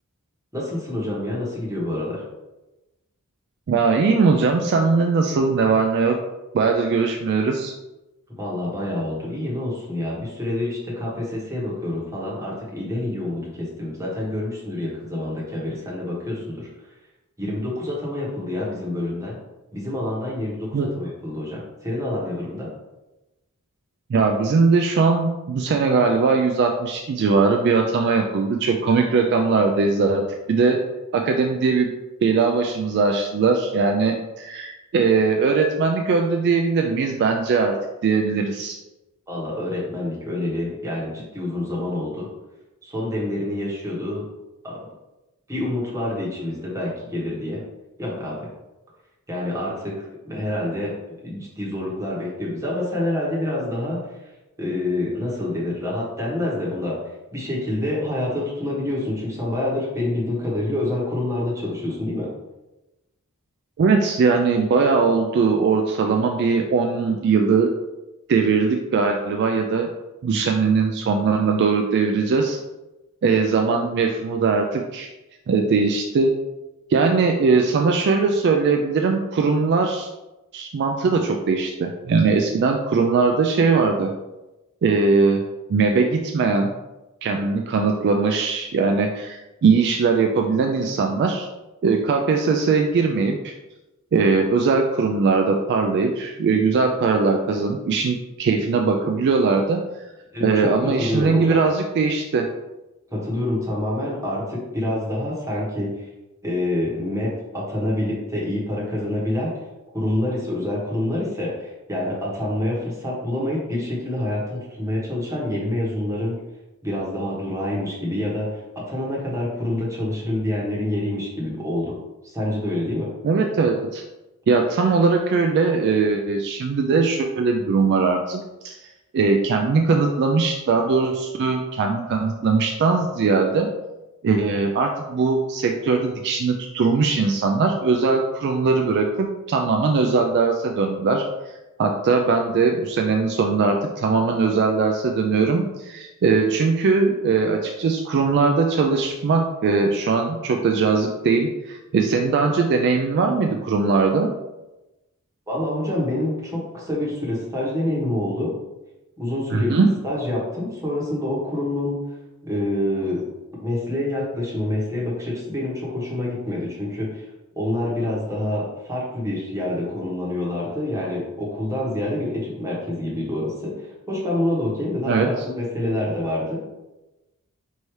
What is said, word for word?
Nasılsın hocam ya? Nasıl gidiyor bu aralar? Ya iyiyim hocam. Sen nasıl? Ne var ne yok? Bayağıdır görüşmüyoruz. Vallahi bayağı oldu. İyi ne olsun ya. Bir süredir işte K P S S'ye bakıyorum falan. Artık iyiden iyi umudu kestim. Zaten görmüşsündür yakın zamandaki haberi. Sen de bakıyorsundur. yirmi dokuz atama yapıldı ya bizim bölümden. Bizim alandan yirmi dokuz atama yapıldı hocam. Senin alan ne durumda? Ya bizim de şu an bu sene galiba yüz altmış iki civarı bir atama yapıldı. Çok komik rakamlardayız artık. Bir de akademi diye bir bela başımıza açtılar. Yani e, öğretmenlik öldü diyebilir miyiz? Bence artık diyebiliriz. Vallahi öğretmenlik öleli yani ciddi uzun zaman oldu. Son demlerini yaşıyordu. A- Bir umut vardı içimizde belki gelir diye. Yok abi. Yani artık herhalde ciddi zorluklar bekliyor bizi ama sen herhalde biraz daha e, nasıl denir rahat denmez de buna bir şekilde hayata tutunabiliyorsun. Çünkü sen bayağıdır benim bildiğim kadarıyla özel kurumlarda çalışıyorsun değil mi? Evet yani bayağı oldu, ortalama bir on yılı devirdik galiba ya da bu senenin sonlarına doğru devireceğiz. E, zaman mefhumu da artık e, değişti. Yani e, sana şöyle söyleyebilirim, kurumlar mantığı da çok değişti. Yani eskiden kurumlarda şey vardı, e, mebe gitmeyen, kendini kanıtlamış, yani iyi işler yapabilen insanlar e, K P S S'ye girmeyip e, özel kurumlarda parlayıp e, güzel paralar kazanıp işin keyfine bakabiliyorlardı. Evet, E, çok ama işin katılıyorum rengi hocam. birazcık değişti. Katılıyorum tamamen. Artık biraz daha sanki e, M E P atanabilip de iyi para kazanabilen kurumlar ise, özel kurumlar ise yani atanmaya fırsat bulamayıp bir şekilde hayatta tutunmaya çalışan yeni mezunların biraz daha durağıymış gibi ya da atanana kadar kurumda çalışırım diyenlerin yeriymiş gibi oldu. Sence de öyle değil mi? Evet, evet. Ya tam olarak öyle. E, şimdi de şöyle bir durum var artık. E, kendini kanıtlamış, daha doğrusu kendini kanıtlamıştan ziyade e, artık bu sektörde dikişini tutturmuş insanlar özel kurumları bırakıp tamamen özel derse döndüler. Hatta ben de bu senenin sonunda artık tamamen özel derse dönüyorum. E, çünkü e, açıkçası kurumlarda çalışmak e, şu an çok da cazip değil. E, senin daha önce deneyimin var mıydı kurumlarda? Vallahi hocam benim çok kısa bir süre staj deneyimim oldu. Uzun Hı süreli bir hı. staj yaptım. Sonrasında o kurumun e, mesleğe yaklaşımı, mesleğe bakış açısı benim çok hoşuma gitmedi. Çünkü onlar biraz daha farklı bir yerde konumlanıyorlardı. Yani okuldan ziyade bir etüt merkezi gibiydi orası. Hoş ben buna da okeyim de daha farklı Evet. meseleler de vardı.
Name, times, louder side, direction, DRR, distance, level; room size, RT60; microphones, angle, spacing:
voice 1, 0.5-2.2 8.4-16.7 17.4-19.4 19.7-22.7 39.3-42.3 42.8-44.2 44.6-44.8 45.5-47.6 48.0-48.4 49.3-50.9 51.2-54.0 54.6-57.0 57.3-62.3 100.3-100.7 101.0-101.6 103.1-105.9 106.4-109.5 109.9-116.4 116.8-118.6 118.9-121.9 122.2-123.1 155.5-158.5 159.2-159.8 160.0-162.0 162.4-163.2 163.6-167.2 167.6-176.6, left 1 dB, 15° right, -6 dB, 1.2 m, -27 dB
voice 2, 3.7-6.2 6.5-7.7 20.7-20.9 24.1-30.2 30.5-30.8 31.1-31.9 32.2-37.8 38.0-38.8 63.8-67.7 68.3-69.9 70.2-72.6 73.2-75.1 75.5-76.3 76.9-80.1 80.5-84.1 84.8-85.4 85.7-86.7 87.2-91.5 91.8-93.5 94.1-99.8 100.4-102.5 123.2-124.0 124.5-128.8 129.1-133.7 134.2-141.2 141.8-154.3 159.5-159.9 175.1-175.3, right 4 dB, 50° right, 3 dB, 0.3 m, -20 dB
4.6 x 2.7 x 3.1 m, 1.0 s
head